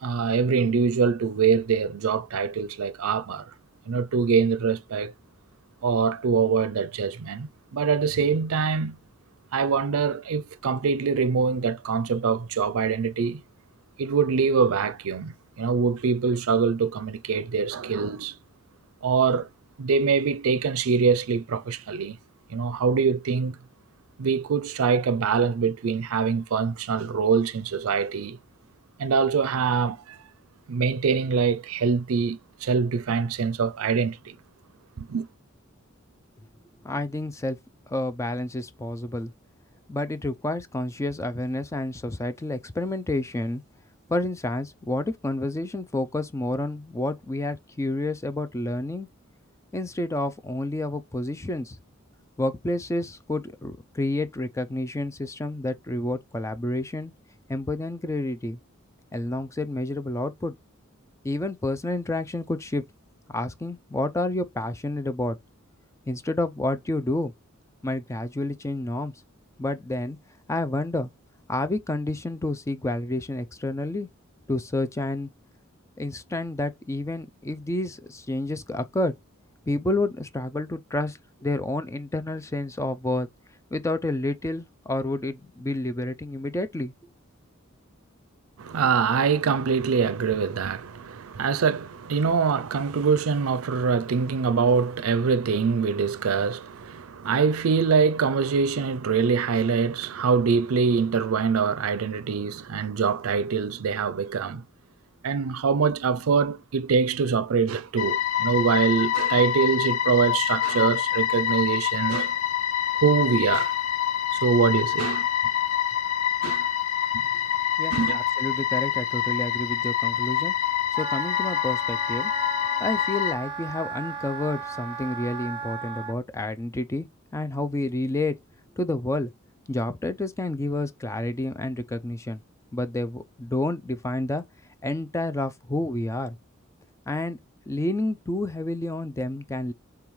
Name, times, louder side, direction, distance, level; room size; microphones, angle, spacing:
voice 1, 0.0-3.5 3.9-5.1 5.8-9.0 9.5-13.4 14.0-18.4 19.0-19.5 19.8-22.2 22.5-23.6 24.2-28.4 29.0-30.2 30.7-34.4 35.0-35.3 88.6-104.6 105.2-112.3 113.0-113.8 114.3-115.3 116.4-116.7 117.1-117.2 117.9-118.2, right 5 dB, 80° right, 0.5 m, -24 dB
voice 2, 36.8-37.6 37.9-39.3 39.9-43.6 44.1-49.1 49.7-51.8 52.4-57.1 57.5-58.6 59.1-60.5 61.2-62.8 63.3-65.4 66.1-67.3 67.8-69.1 69.6-70.2 70.5-71.1 71.5-74.1 74.5-75.3 76.0-79.1 79.7-83.3 83.7-86.9 117.8-120.5 121.0-122.3 122.8-127.1 127.3-128.4 128.8-129.3 129.7-132.4 132.7-134.4 134.8-136.4 137.1-137.4 137.7-139.7, left 2 dB, 15° left, 0.4 m, -29 dB
sound 1, 108.0-123.3, left 11 dB, 80° left, 0.6 m, -26 dB
Wind instrument woodwind instrument, 120.9-126.1, right 6 dB, 25° right, 1.3 m, -35 dB
6.9 x 2.3 x 3.1 m
head